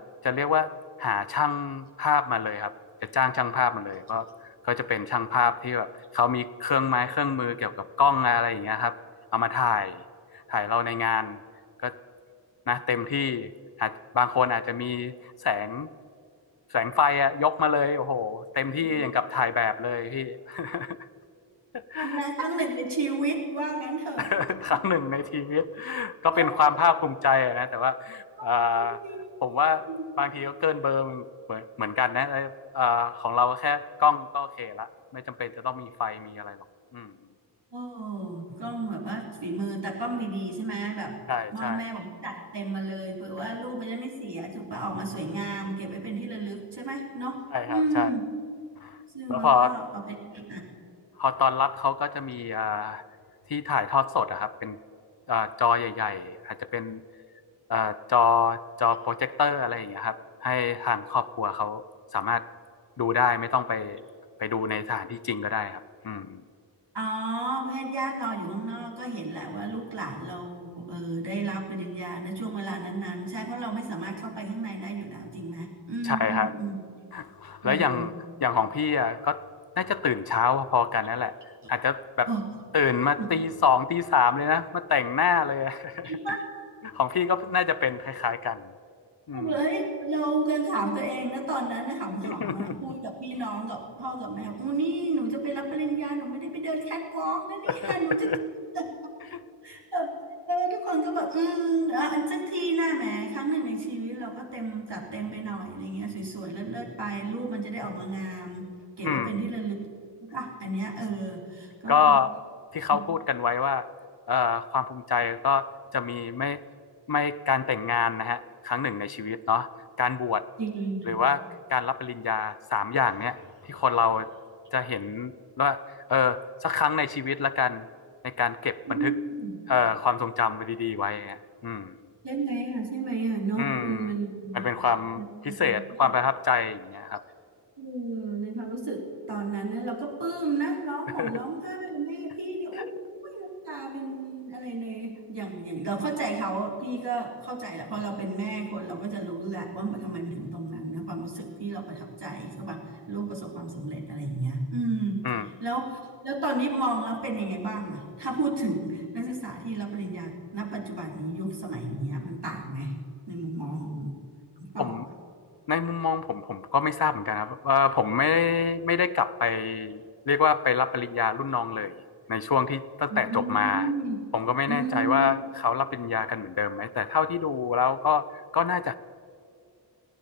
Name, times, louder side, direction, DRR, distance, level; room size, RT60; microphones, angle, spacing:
voice 1, 0.2-0.7 1.0-2.7 3.0-4.3 4.6-8.9 9.3-10.0 10.5-11.4 11.8-12.0 12.7-13.5 13.8-15.1 15.4-15.9 16.7-21.0 21.7-22.2 24.2-29.0 29.4-29.8 30.2-34.9 35.1-36.6 36.9-37.1 41.3-41.8 43.4-43.5 47.5-48.1 48.8-49.0 49.3-49.7 51.2-53.0 53.5-54.8 55.3-57.0 57.7-60.2 60.4-61.8 62.1-62.5 63.0-64.0 64.4-66.4 76.0-76.5 77.1-78.1 78.4-79.4 79.8-81.3 81.7-82.3 82.7-86.1 86.8-88.7 89.3-89.5 92.2-92.8 97.6-97.9 98.2-98.4 99.3-99.4 109.0-109.5 111.9-112.3 112.7-113.9 114.3-115.7 115.9-116.6 117.1-119.7 120.0-120.4 121.1-121.4 121.7-124.3 124.7-125.8 126.1-127.9 128.2-129.1 129.7-131.4 131.6-131.9 133.6-134.1 134.5-137.2 141.2-141.3 142.8-142.9 155.2-155.5 164.8-165.1 165.7-171.9 172.3-173.9 174.3-175.4 175.6-178.9, left 7 dB, 55° left, 15 dB, 0.6 m, -26 dB
voice 2, 22.0-24.3 26.3-26.7 28.4-29.2 29.9-30.1 37.7-41.2 41.5-48.2 49.1-50.6 66.9-76.8 77.6-78.1 82.3-82.4 83.2-83.3 86.0-86.4 89.3-98.3 98.7-98.9 99.6-100.1 100.5-108.7 109.0-109.9 110.2-112.2 112.9-113.0 120.6-121.2 128.8-129.6 132.2-134.7 135.2-136.1 137.8-142.9 143.2-155.2 155.4-162.9 163.3-164.1 164.6-165.0 173.1-174.2 174.7-175.3, right 2 dB, 65° right, 0 dB, 3.6 m, -31 dB
20.5 x 16.5 x 4.3 m, 2.5 s
wide cardioid pair, 55°, 43 cm